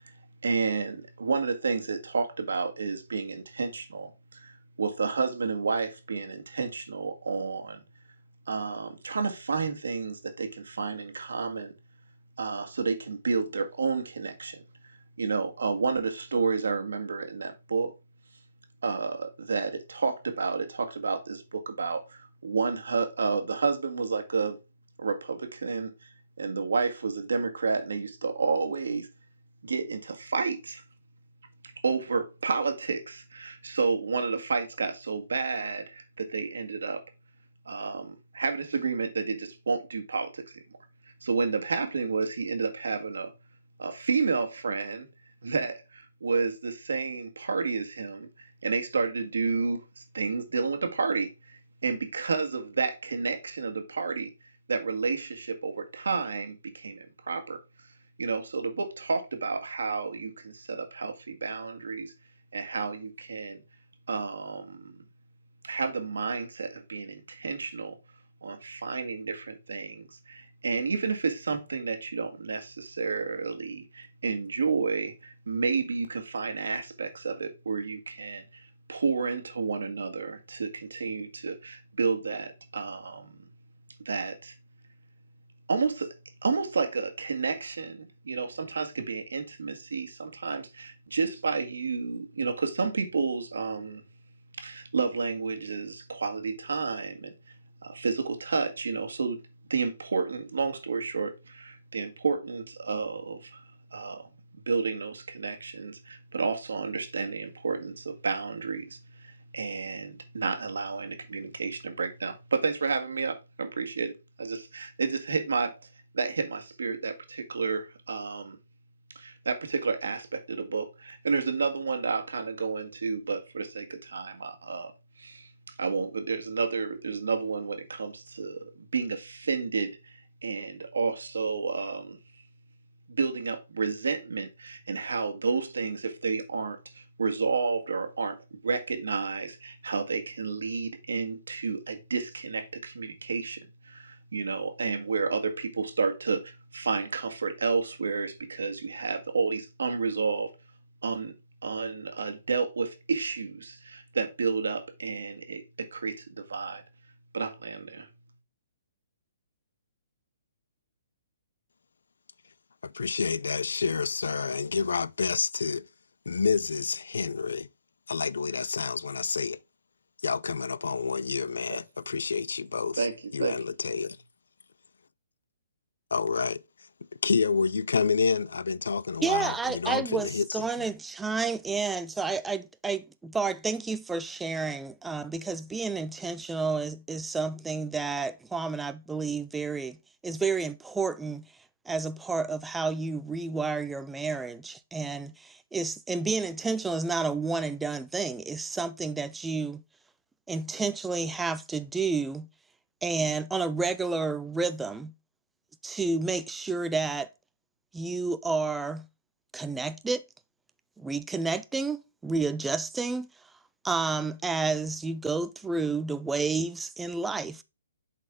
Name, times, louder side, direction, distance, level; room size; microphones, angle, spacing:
voice 1, 0.4-7.8 8.5-11.7 12.4-14.6 15.2-17.9 18.8-24.6 25.0-26.1 26.4-29.1 29.6-30.8 31.8-37.0 37.6-40.6 41.2-43.3 43.8-45.1 45.4-54.3 54.7-57.6 58.2-62.1 62.5-63.6 64.1-65.0 65.6-68.0 68.4-83.4 84.0-84.5 85.7-86.1 86.4-94.0 94.6-97.3 97.8-99.4 99.7-103.6 103.9-104.3 104.7-115.8 116.1-118.6 119.1-124.9 125.2-132.2 133.1-138.4 138.6-150.5 151.0-151.3 151.6-156.8 157.3-158.1 171.7-171.8 173.0-173.6, right 4 dB, 90° right, 1.7 m, -30 dB
voice 2, 162.8-165.8 166.3-167.7 168.1-169.6 170.2-173.1 173.3-174.2 176.1-176.6 177.2-180.8, left 5 dB, 85° left, 0.3 m, -28 dB
voice 3, 179.2-190.0 190.2-191.4 191.9-199.8 200.5-202.5 203.0-205.1 205.8-207.3 207.9-209.1 209.5-210.2 211.0-213.3 213.8-217.6, right 4 dB, 5° right, 0.4 m, -30 dB
7.4 x 4.2 x 3.5 m
hypercardioid pair, 150°, 0 cm